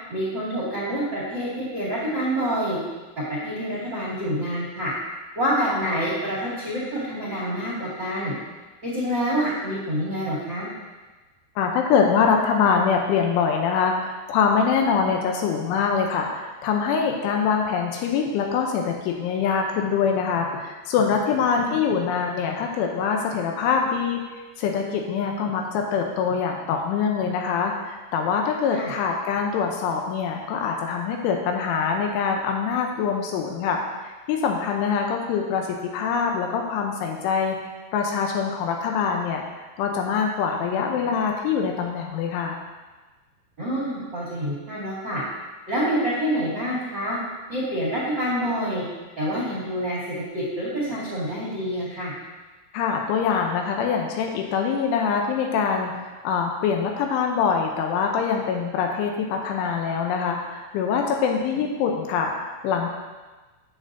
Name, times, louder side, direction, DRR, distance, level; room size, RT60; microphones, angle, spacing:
voice 1, 0.1-2.8 3.1-4.9 5.3-8.3 8.8-10.7 21.5-21.7 28.7-28.9 40.7-40.8 43.6-45.2 45.7-47.2 47.5-48.8 49.2-52.1, equal, 45° right, -7 dB, 1.5 m, -27 dB
voice 2, 11.6-24.2 24.6-33.8 34.3-37.6 37.9-39.4 39.8-42.6 52.7-62.9, left 6 dB, 80° left, 2 dB, 3.1 m, -24 dB
9.7 x 7.5 x 2.7 m, 1.2 s
omnidirectional pair, 5.7 m